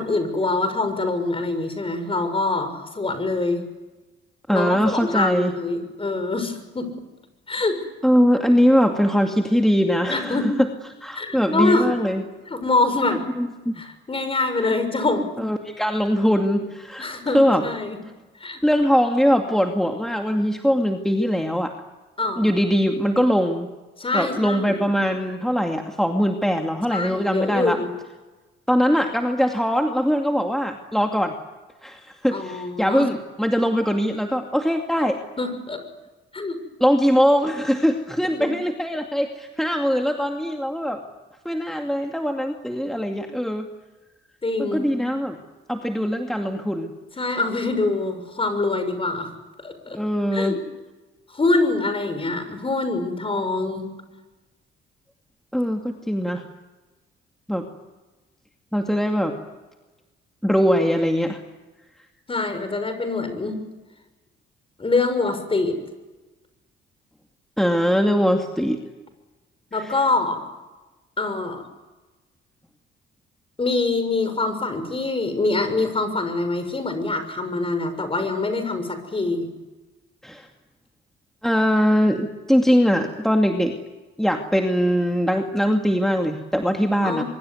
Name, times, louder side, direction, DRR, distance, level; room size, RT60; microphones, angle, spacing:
voice 1, 0.0-3.7 4.5-7.0 7.5-7.8 10.1-10.6 11.1-11.9 12.5-13.2 13.8-15.3 17.0-18.0 18.4-18.6 22.2-22.5 24.0-24.8 26.9-27.9 32.3-33.1 35.4-35.9 36.3-36.6 38.4-38.5 44.4-44.9 47.2-49.3 49.6-50.0 50.3-50.6 51.3-53.9 62.3-63.6 64.8-65.8 69.7-70.4 71.2-71.7 73.6-79.5 87.0-87.2, left 3 dB, 25° left, 9 dB, 6.5 m, -24 dB
voice 2, 4.5-5.5 8.0-10.5 11.0-12.2 13.4-13.8 15.4-17.7 18.6-21.7 22.4-23.7 24.1-27.8 28.7-31.3 31.8-35.2 36.8-41.0 41.4-43.7 44.6-45.4 45.7-46.9 49.9-50.6 55.5-56.4 57.5-57.7 58.7-59.4 60.4-61.4 67.6-68.8 69.8-69.9 80.2-80.5 81.4-83.8 84.2-87.2, equal, ahead, 3 dB, 2.4 m, -21 dB
25.0 x 23.5 x 9.6 m, 1.2 s
cardioid pair, 90°, 20 cm